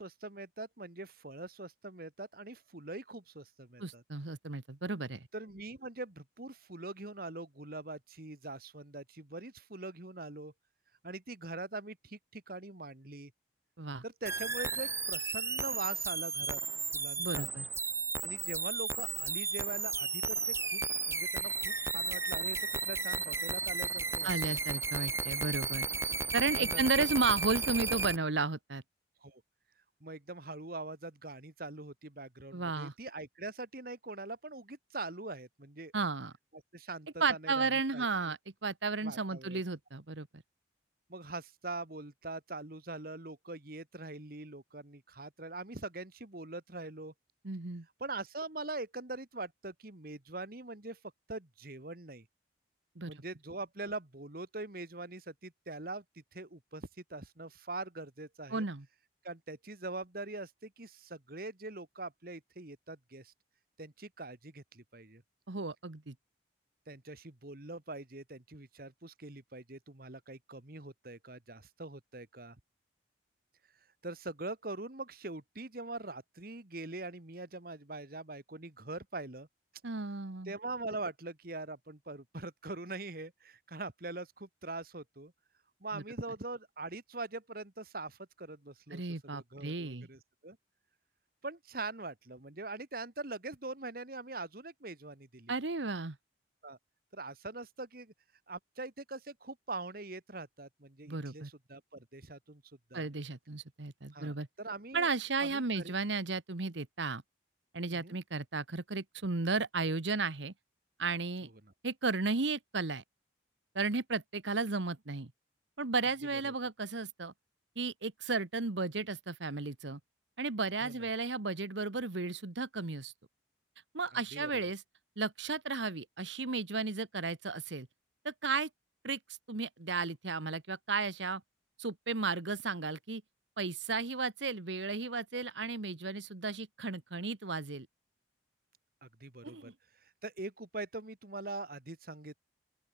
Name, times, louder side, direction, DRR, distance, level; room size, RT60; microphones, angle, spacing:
voice 1, 0.0-4.0 5.3-10.5 11.0-13.3 14.0-16.6 16.9-17.5 18.2-24.6 26.6-27.1 29.2-29.4 30.0-35.9 36.5-38.3 39.0-39.6 41.1-47.1 48.0-51.0 51.3-52.3 53.1-56.0 56.3-58.7 59.2-63.3 63.8-65.2 66.9-72.6 74.0-79.5 80.5-85.3 85.8-89.0 89.3-90.6 91.4-95.5 96.6-96.8 97.1-98.1 98.5-102.6 102.9-103.1 104.1-105.1 105.4-105.9 107.9-108.2 111.4-111.5 116.3-116.5 120.8-121.0 124.3-124.6 139.0-139.7 140.0-142.3, right 2 dB, 50° right, 1.8 m, -43 dB
voice 2, 3.8-5.3 13.8-14.0 17.2-17.6 24.2-25.8 26.3-28.8 32.5-32.9 35.9-36.3 37.2-40.3 47.4-47.8 53.0-53.1 58.5-58.8 65.5-66.1 79.8-80.5 85.9-86.0 88.9-90.1 95.5-96.2 101.1-101.5 102.9-104.5 104.9-107.2 107.7-110.5 111.0-111.5 111.8-113.0 113.7-115.3 115.8-117.3 117.8-120.0 120.4-123.1 123.9-124.8 125.2-127.9 128.2-128.7 129.0-129.2 129.5-131.4 131.8-133.2 133.6-137.9 139.4-139.7, right 4 dB, 75° right, 1.3 m, -34 dB
sound 1, 14.3-28.2, right 4 dB, 15° right, 2.1 m, -34 dB
open air
head